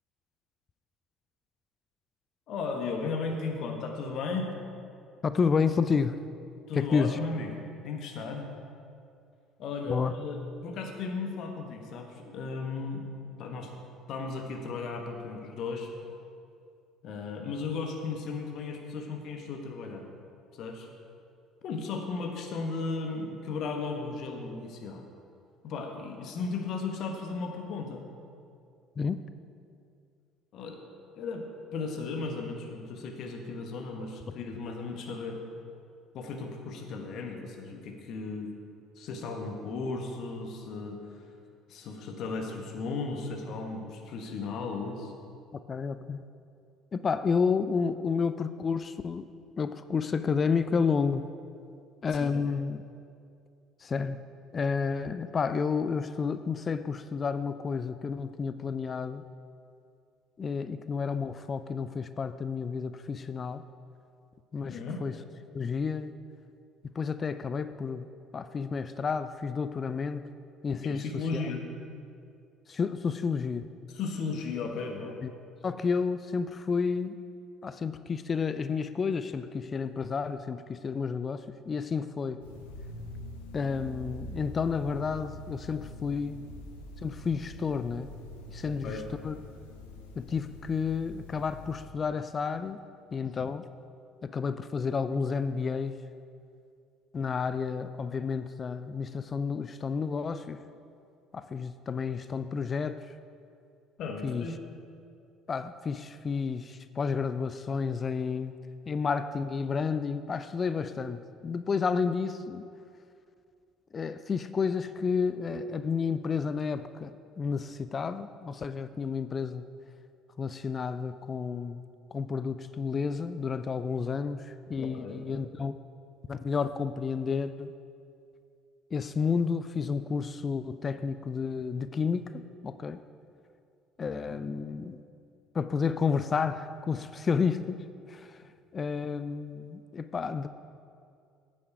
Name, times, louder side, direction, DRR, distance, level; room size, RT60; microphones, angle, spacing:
voice 1, 2.5-4.5 6.7-7.5 7.8-8.5 9.6-13.1 13.4-13.7 14.1-16.1 17.0-20.0 20.5-20.9 21.6-25.0 25.6-28.0 30.5-30.8 31.2-31.5 31.7-35.4 36.1-38.5 39.0-41.3 41.7-45.1 52.2-52.4 64.6-65.0 70.8-71.6 73.9-75.2 88.6-89.0 104.0-104.5 124.8-125.2 134.3-134.5, left 4 dB, 55° left, 3 dB, 1.2 m, -35 dB
voice 2, 5.2-6.2 6.7-7.2 9.9-10.1 29.0-29.2 45.7-46.2 46.9-49.3 49.6-51.3 52.0-52.8 53.8-54.2 54.5-59.2 60.4-63.6 64.5-65.2 65.5-66.1 66.9-68.1 68.3-70.3 70.6-71.0 71.3-71.4 72.7-73.7 75.2-75.3 75.6-77.2 77.6-82.4 83.5-86.5 87.0-88.1 88.5-89.4 90.2-92.8 93.1-93.7 94.2-96.0 97.1-100.6 101.3-103.0 104.2-104.5 105.5-108.5 108.9-112.7 113.9-119.6 120.4-121.8 122.1-125.7 126.3-127.7 128.9-133.0 134.0-135.0 135.5-138.4 138.7-140.5, left 5 dB, 35° left, 12 dB, 0.4 m, -31 dB
room tone street side room city animation, 82.4-91.9, left 1 dB, 80° left, 1.0 m, -44 dB
8.7 x 8.5 x 4.8 m, 2.4 s
figure-of-eight pair, 55°, 0 cm